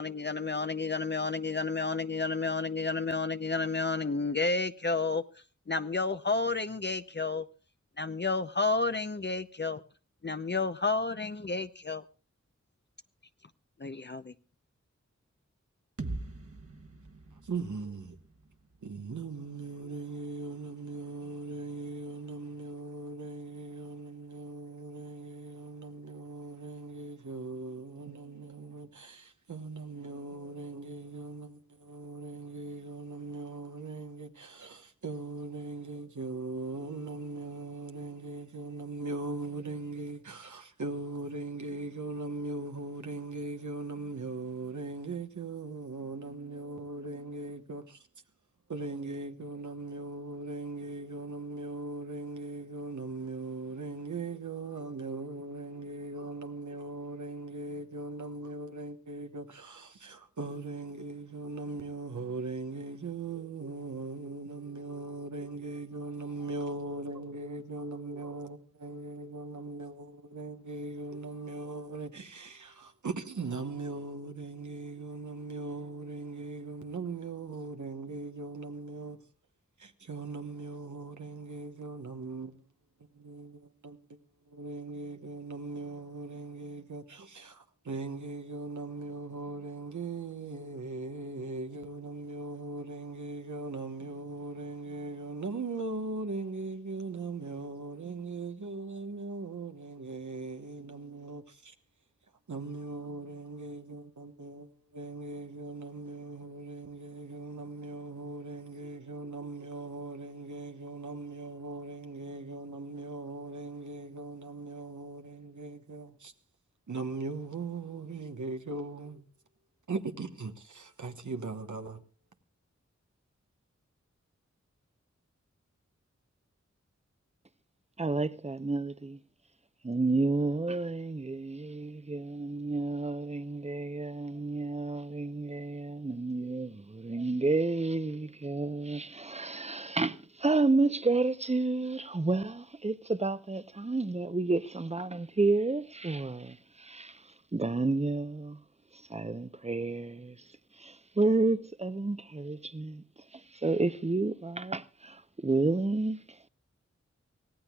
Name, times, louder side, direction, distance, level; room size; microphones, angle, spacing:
voice 1, 0.0-7.5 8.0-9.8 10.2-12.0 13.8-14.3, left 3 dB, 35° left, 0.7 m, -31 dB
sound 1, 16.0-19.9, right 2 dB, 50° right, 1.5 m, -44 dB
voice 2, 17.4-18.2 18.8-48.1 48.7-79.2 79.8-82.6 83.1-84.2 84.5-101.7 102.5-116.3 116.9-119.3 119.9-122.0, right 3 dB, 85° right, 1.2 m, -39 dB
voice 3, 128.0-129.2 129.8-147.2 147.5-148.6 149.1-150.4 150.8-153.0 153.6-156.2, right 3 dB, 20° right, 0.7 m, -30 dB
24.5 x 17.0 x 2.4 m
wide cardioid pair, 45°, 29 cm